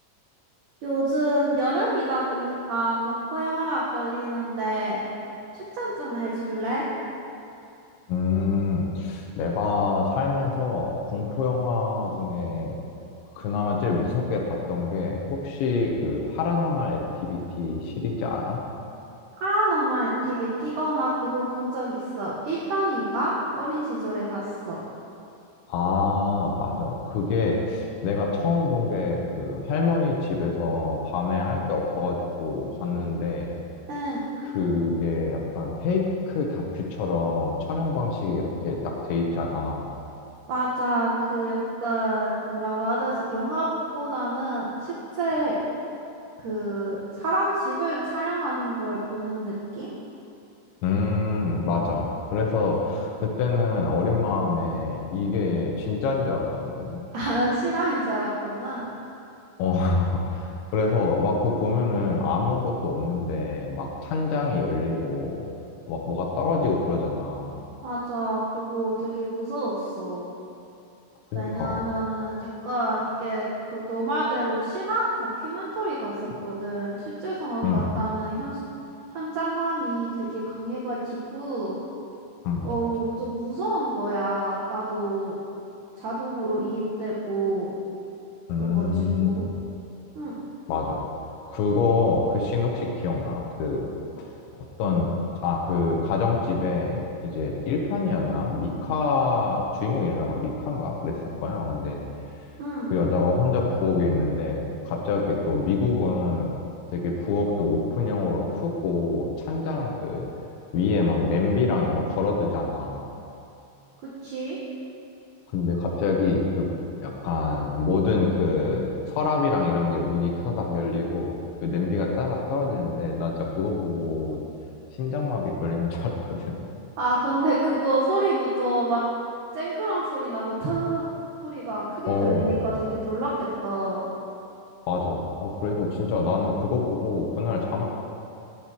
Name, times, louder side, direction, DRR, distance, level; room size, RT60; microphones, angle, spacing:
voice 1, 0.8-5.0 5.7-6.8 19.4-24.8 33.9-34.2 40.5-43.7 43.9-44.7 45.1-45.6 46.4-49.9 57.1-58.8 67.8-70.3 71.4-73.4 73.7-78.6 79.1-81.8 82.6-85.4 86.0-87.7 88.6-89.5 90.2-90.4 102.6-102.9 114.2-114.6 127.0-129.0 129.5-131.0 131.4-134.1, right 1 dB, 65° right, -6 dB, 2.2 m, -27 dB
voice 2, 8.1-12.8 13.4-18.6 25.7-33.5 34.4-39.9 50.8-57.0 59.6-65.5 65.9-67.5 71.3-71.8 77.6-77.9 82.4-82.7 88.5-89.5 90.7-91.0 91.5-93.9 94.2-94.3 94.8-95.1 95.4-102.0 102.9-106.6 106.9-110.3 110.7-113.1 115.5-116.7 117.0-124.4 125.0-126.6 132.1-132.9 134.9-137.9, left 4 dB, 80° left, -1 dB, 3.2 m, -26 dB
18.0 x 8.7 x 3.0 m, 2.7 s
omnidirectional pair, 5.3 m